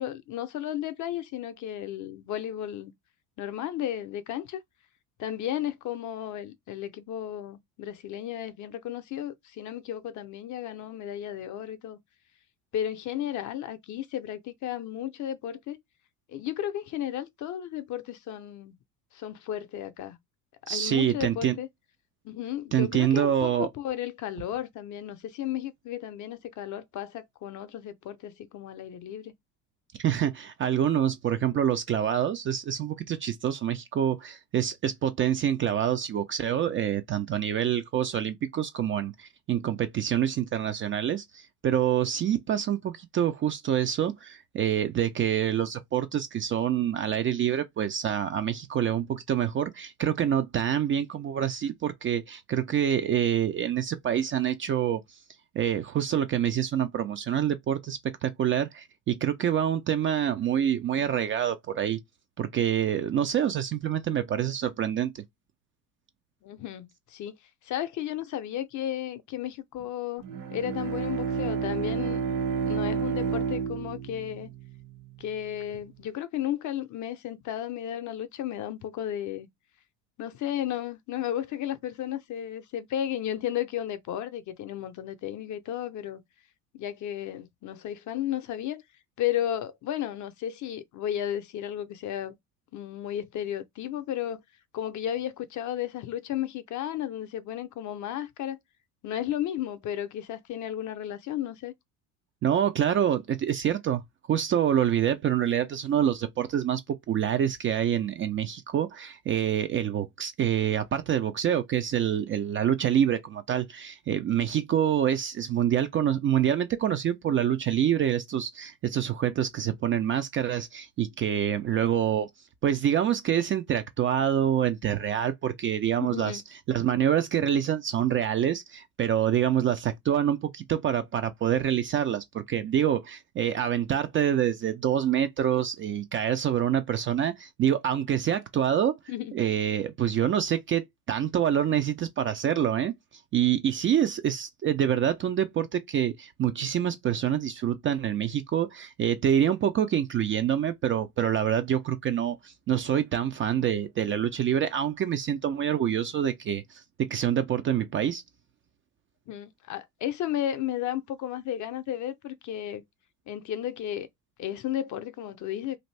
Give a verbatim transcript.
no solo el de playa, sino que el voleibol normal de, de cancha. También es como el, el equipo brasileño es bien reconocido, si no me equivoco, también ya ganó medalla de oro y todo. Pero en general aquí se practica mucho deporte. Eh, Yo creo que en general todos los deportes son, son fuertes acá. Hay Sí, mucho te entien- deporte. Ujú. te Yo creo que un poco entiendo. por el calor también. No sé si en México que también hace calor pasa con otros deportes así como al aire libre. Algunos, por ejemplo, los clavados, es, es un poquito chistoso. México es, es potencia en clavados y boxeo, eh, tanto a nivel Juegos Olímpicos como en, en competiciones internacionales. Pero sí pasa un poquito justo eso, eh, de que los deportes que son al aire libre, pues a, a México le va un poquito mejor. Creo que no tan bien como Brasil, porque creo que eh, en ese país han hecho eh, justo lo que me decías, una promoción al deporte espectacular y creo que va un tema muy, muy arraigado por ahí, porque no sé, o sea, simplemente me parece sorprendente. Ujú, sí, sabes que yo no sabía que, que México era tan bueno en boxeo. También no es un deporte como que, que yo creo que nunca me he sentado a mirar una lucha, me da un poco de, no sé, no, no me gusta que las personas se, se peguen. Yo entiendo que es un deporte, que tiene un montón de técnica y todo, pero ya que no soy fan, no sabía. Pero bueno, no sé si voy a decir algo que sea muy estereotipo, pero como que ya había escuchado de esas luchas mexicanas donde se ponen como máscaras. No es lo mismo, pero quizás tiene alguna relación, no sé. No, claro, es, es cierto. Justo lo olvidé, pero en realidad es uno de los deportes más populares que hay en, en México. Eh, el box, eh, aparte del boxeo, que es el- el- la lucha libre como tal. Eh, México es, es mundial cono- mundialmente conocido por la lucha libre, estos, estos sujetos que se ponen máscaras y que luego, pues digamos que es entre actuado, entre real, porque digamos Ujú, las, las maniobras que realizan son reales pero digamos las actúan un poquito para, para poder realizarlas, porque digo, eh, aventarte desde dos metros y caer sobre una persona, digo, aunque sea actuado, eh, pues yo no sé qué tanto valor necesites para hacerlo, ¿eh? Y, y sí, es, es eh, de verdad un deporte que muchísimas personas disfrutan en México. Eh, te diría un poco que incluyéndome, pero, pero la verdad yo creo que no, no soy tan fan de, de la lucha libre, aunque me siento muy orgulloso de que, de que sea un deporte en mi país. ujú. Ah, eso me, me da un poco más de ganas de ver porque entiendo que es un deporte, como tú dices,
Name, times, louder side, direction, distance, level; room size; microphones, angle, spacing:
voice 1, 0.0-2.9 3.4-4.6 5.2-12.0 12.7-15.8 16.3-18.8 19.1-20.2 20.7-21.7 22.2-29.3 66.4-67.3 67.6-70.2 70.5-72.2 72.7-74.5 75.2-79.5 80.2-86.2 86.7-88.8 89.2-92.3 92.7-94.4 94.7-98.6 99.0-101.7 126.0-126.4 139.1-139.3 159.3-162.8 163.3-164.1 164.4-165.8, left 11 dB, 40° left, 0.6 m, -33 dB
voice 2, 20.7-21.6 22.7-23.7 30.0-55.0 55.5-62.0 62.4-65.2 102.4-104.0 104.3-122.3 122.6-126.4 126.7-139.0 139.3-142.9 143.3-158.2, right 10 dB, 30° right, 0.4 m, -26 dB
Bowed string instrument, 70.2-75.0, right 6 dB, 45° right, 0.8 m, -30 dB
2.6 x 2.5 x 3.2 m
hypercardioid pair, 70°, 45 cm